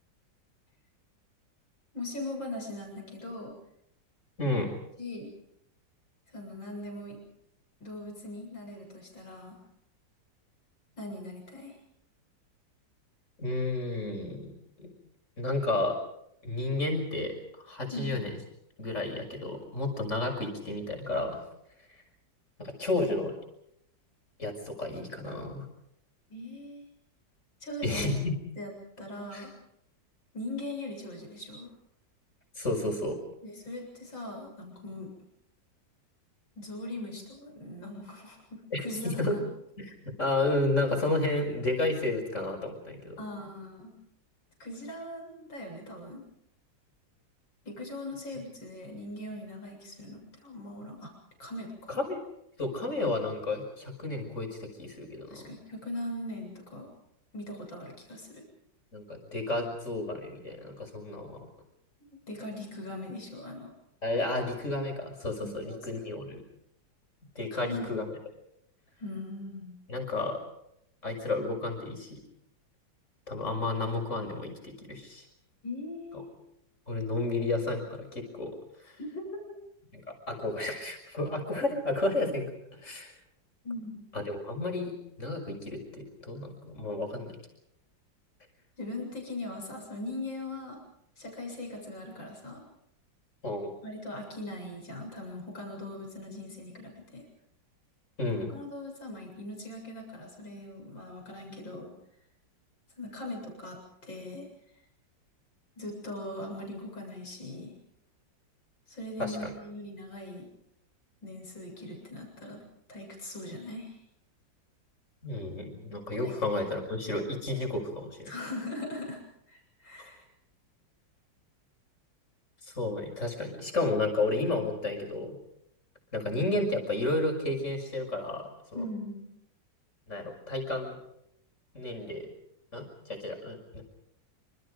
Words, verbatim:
もしも話なんだけど、うん。もし、その何でもい動物になれるとしたら、何になりたい？うーん。なんか、人間って80うん。年ぐらいやけど、もっと長く生きてみたいから、なんか長寿のやつとかいいかな。えー、長寿だったら、人間より長寿でしょ？そうそうそで、それってさ、なんかもう、ゾウリムシとか、なのか、クジラとか。う。あー、うん、なんかその辺、でかい生物かなと思ったんやけど。ああ、クジラだよね、多分。陸上の生物で人間より長生きするのってあんまおらん。あ、カメとか。亀そう、亀はなんかひゃくねん超えてた気するけどな。確かに、百何年とか見たことある気がする。なんかデカゾウガメみたいな、なんかそんなんは。でかリクガメでしょ、あの。あれ、あ、リクガメか。そうそうそう、そうそう陸そう。におる。デカリクガメ。うん。なんか、あいつら動かんでいいし、多分あんま何も食わんでも生きていけるし。えー、俺、のんびり屋さんやから結構、なんか憧れ、憧れ、憧れやせんか。うん、あ、でもあんまり長く生きるってどうなのか、まあわかんないけど。自分的にはさ、その人間は社会生活があるからさ、割と飽きないじゃん。多分他の動物の人生に比べて。うん。う他のん。動物はまあ命がけだからそれは分からんけど、その亀とかってずっとあんまり動かないし、それで人確かに。間より長い年数生きるってなったら退屈そうじゃない？うんうん。なんかよく考えたらむしろ一時刻かもしれない。そうね、確かに。しかもなんか俺今思ったんやけど、なんか人間ってやっぱいろいろ経験してるから、その、うん。なんやろ、体感年齢、んじゃじゃ、うん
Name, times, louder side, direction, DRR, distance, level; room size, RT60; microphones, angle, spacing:
voice 1, 1.9-3.5 5.0-5.3 6.3-7.2 7.8-9.6 11.0-11.7 17.9-18.2 26.3-26.8 27.6-28.2 28.6-28.7 29.0-29.5 30.3-31.7 33.4-35.1 36.6-39.5 43.2-43.9 44.6-46.2 47.6-51.1 51.4-52.0 55.3-56.9 57.3-58.5 62.3-63.7 65.4-66.0 67.5-68.0 69.0-69.8 75.6-76.3 79.0-79.6 83.6-84.1 88.8-90.8 91.2-92.7 93.8-97.2 98.3-101.9 103.0-104.5 105.8-107.7 108.9-110.5 111.2-112.6 112.9-113.9 116.2-116.3 116.6-117.1 118.3-119.2 119.5-120.2 128.7-129.2, left 1 dB, 75° left, 2 dB, 8.1 m, -40 dB
voice 2, 4.4-4.7 13.4-14.9 15.4-15.9 16.4-18.3 18.8-21.4 22.6-23.3 24.4-25.7 27.8-28.3 29.3-29.4 32.6-33.2 38.7-38.8 39.2-39.4 39.8-39.9 40.2-43.2 51.9-52.2 52.6-55.5 58.9-61.4 64.0-66.4 67.3-68.2 69.9-70.4 71.0-72.2 73.3-75.2 76.9-78.5 78.8-78.9 79.9-80.0 80.3-82.5 82.8-83.1 84.1-87.4 93.4-93.7 98.2-98.5 109.2-109.5 115.2-118.3 120.0-120.1 122.6-125.4 126.1-128.8 130.1-131.0 131.7-132.3 132.7-133.8, left 2 dB, 40° left, 4 dB, 6.5 m, -32 dB
27.5 x 27.0 x 5.2 m, 0.77 s
omnidirectional pair, 2.1 m